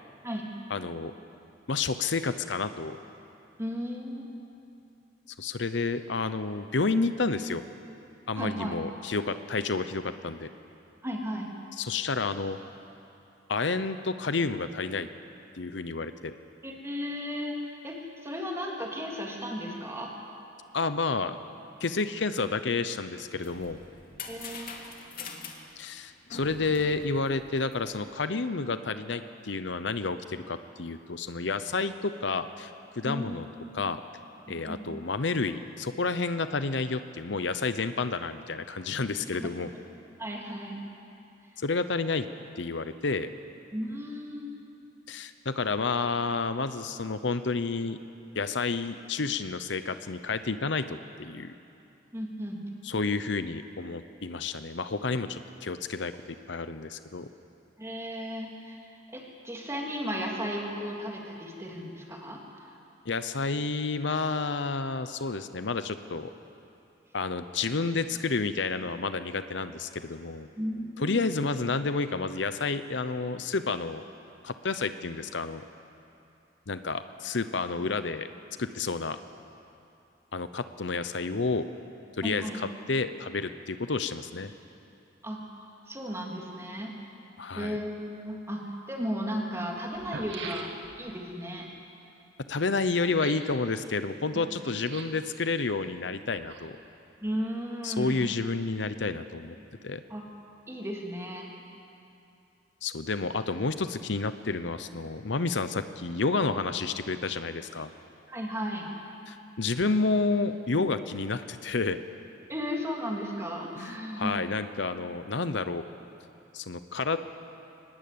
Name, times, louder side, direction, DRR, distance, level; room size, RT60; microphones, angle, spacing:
voice 1, 0.7-1.1 1.7-3.0 5.4-7.6 8.3-10.5 11.8-12.6 13.5-15.1 15.6-16.3 20.7-21.4 21.8-23.8 25.8-33.5 33.7-34.0 34.5-39.7 41.6-42.3 42.6-43.3 45.1-48.0 48.3-51.5 52.8-56.1 56.5-57.3 63.0-66.3 67.1-70.5 71.0-74.0 74.4-75.6 76.7-78.3 78.6-79.2 80.3-81.6 82.2-84.5 87.4-87.8 92.5-96.8 97.8-99.5 99.8-100.0 102.8-107.9 109.3-112.0 113.8-115.8 116.5-117.2, left 4 dB, 70° left, 11 dB, 0.8 m, -30 dB
voice 2, 3.6-4.3 8.3-8.7 11.0-11.5 16.6-20.1 24.3-24.9 33.0-33.4 34.5-34.8 39.3-39.7 40.2-40.8 43.7-44.5 52.1-52.6 57.8-58.8 59.1-62.7 70.6-71.5 82.2-82.6 85.2-85.4 85.9-86.9 87.5-90.7 91.0-91.7 97.2-98.3 100.1-100.2 100.7-101.5 108.3-108.9 112.5-114.3, equal, 15° right, -1 dB, 3.2 m, -35 dB
sound 1, 23.1-28.1, left 4 dB, 50° left, 2.4 m, -44 dB
sound 2, 88.6-88.7 89.5-89.6 89.9-91.1 93.1-93.6 94.7-95.3 96.1-96.9 97.2-97.3, right 4 dB, 70° right, 2.0 m, -42 dB
23.0 x 20.0 x 8.7 m, 2.7 s
head